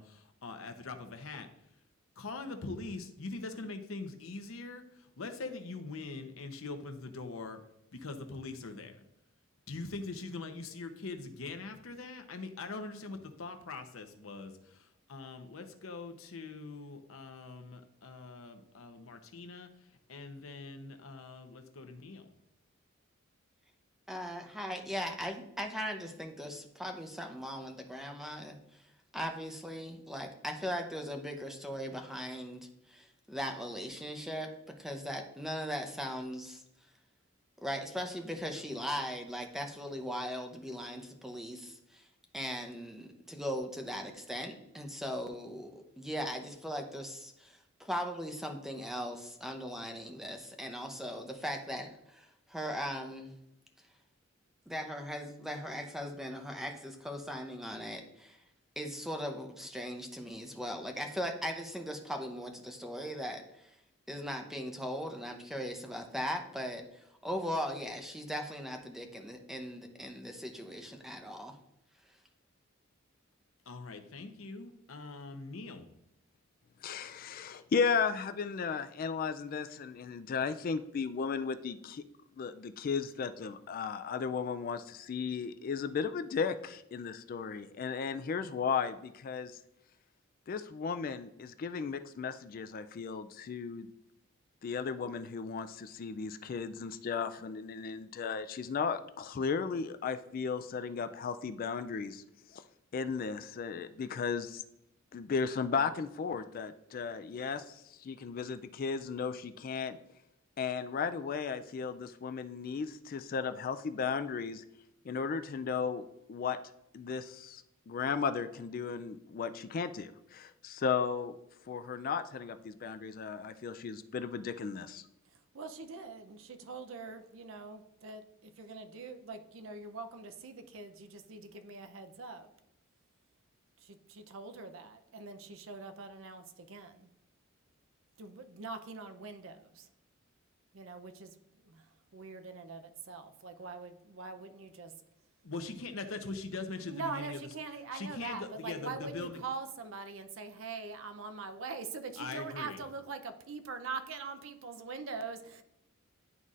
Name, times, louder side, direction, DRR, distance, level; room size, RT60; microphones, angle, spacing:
voice 1, 0.0-1.5 2.2-7.6 7.9-9.0 9.7-19.7 20.1-22.2 73.7-75.9 145.4-147.4 147.9-149.4 152.2-152.8, left 3 dB, 85° left, 7 dB, 0.8 m, -42 dB
voice 2, 24.1-34.5 34.8-36.6 37.6-42.1 42.3-53.3 54.7-58.4 58.8-63.8 64.1-71.6, equal, ahead, 3 dB, 0.7 m, -39 dB
voice 3, 76.8-82.0 82.3-89.6 90.5-93.9 94.6-102.2 102.5-102.6 102.9-104.6 105.1-110.0 110.6-114.6 115.0-116.0 116.3-116.6 116.9-121.3 121.7-125.1, left 5 dB, 45° left, 10 dB, 0.3 m, -35 dB
voice 4, 125.5-132.5 133.8-137.1 138.2-139.9 140.7-141.3 141.6-141.8 142.1-144.9 146.9-155.6, right 4 dB, 70° right, 9 dB, 0.6 m, -43 dB
11.0 x 4.0 x 2.4 m, 0.82 s
head